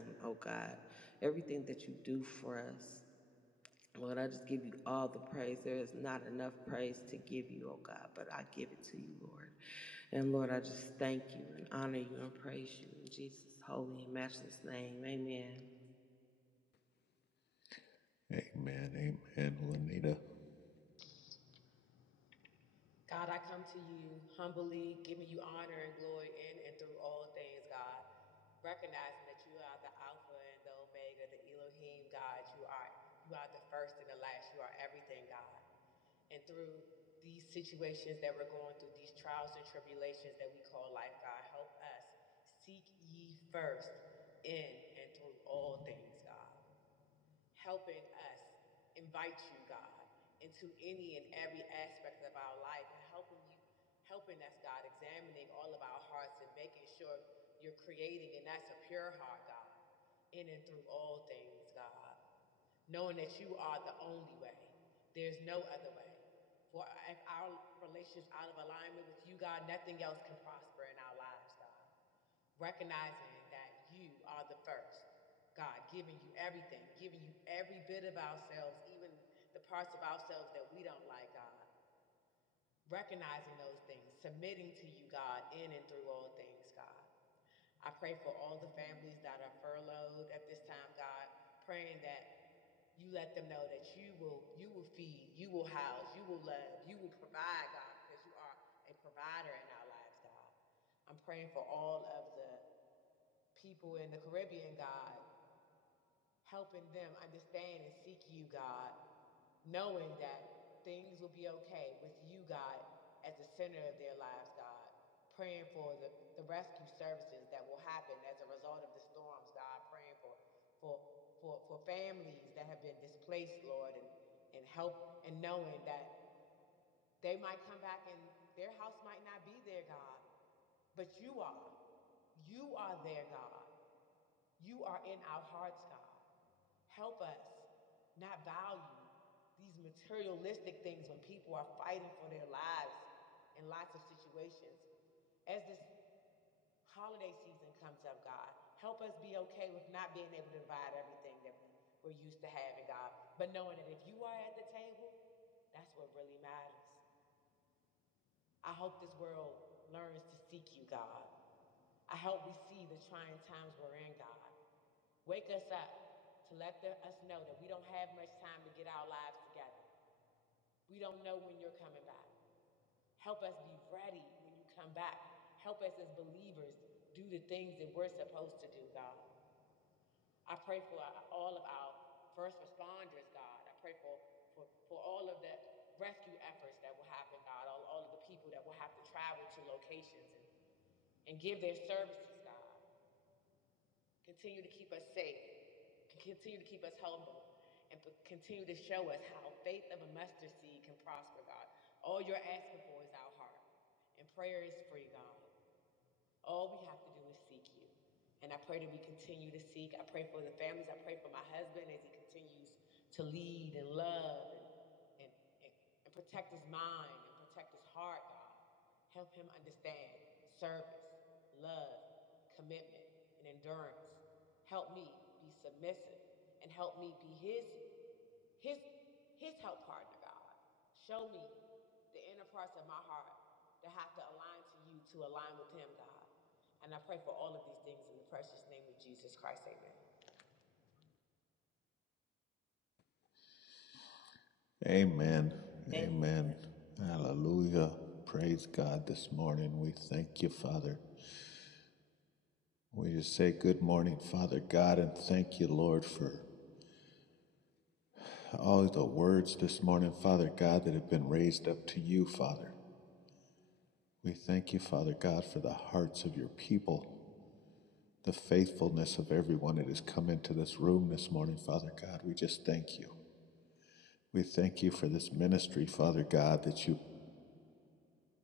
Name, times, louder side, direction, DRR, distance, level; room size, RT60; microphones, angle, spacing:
voice 1, 0.0-3.0 3.9-15.7 245.9-246.5, left 1 dB, 5° left, 8 dB, 1.5 m, -45 dB
voice 2, 18.3-20.2 243.7-244.3 244.8-245.6 245.9-246.5 247.0-248.0 248.3-251.8 252.9-256.4 258.2-262.7 264.2-267.0 268.2-273.1 274.3-276.9, left 9 dB, 60° left, 15 dB, 0.7 m, -35 dB
voice 3, 21.0-28.0 28.6-32.9 33.2-35.6 36.3-36.8 37.2-42.0 42.5-43.9 44.4-46.6 47.5-48.4 48.9-50.0 50.4-53.6 54.0-57.2 57.6-59.8 60.3-62.1 62.9-64.7 65.1-66.2 66.7-71.8 72.6-75.0 75.6-81.7 82.9-87.1 87.5-91.3 91.6-92.2 93.0-98.5 98.8-100.5 101.1-102.6 103.6-105.2 106.5-108.9 109.6-110.4 110.8-112.8 113.2-114.9 115.3-116.1 116.4-120.3 120.8-121.0 121.4-124.1 124.5-124.9 125.2-126.1 127.2-128.3 128.6-130.2 130.9-131.6 132.4-133.7 134.6-136.2 136.9-137.4 138.2-139.1 139.6-142.9 143.5-144.8 145.5-145.8 146.9-151.7 152.0-153.1 153.4-155.1 155.7-156.8 158.6-159.6 159.9-161.3 162.1-164.5 165.3-165.9 166.5-169.7 170.9-172.2 173.2-175.2 175.6-176.7 177.1-179.2 180.5-181.9 182.3-184.2 184.6-185.6 186.0-190.4 191.2-192.8 194.2-195.4 196.1-202.6 202.9-203.6 204.2-205.5 206.4-207.9 208.4-212.0 212.3-214.7 215.2-215.3 215.6-215.7 216.1-218.6 219.1-220.2 220.5-221.0 221.5-222.0 222.5-223.1 223.4-223.9 224.7-226.2 226.6-227.8 228.6-228.8 229.4-230.5 230.9-231.5 232.1-233.3 233.8-236.3 236.8-240.0 240.3-240.4, left 9 dB, 85° left, 9 dB, 1.2 m, -50 dB
27.0 x 26.5 x 6.0 m, 2.8 s
cardioid pair, 90°, 20 cm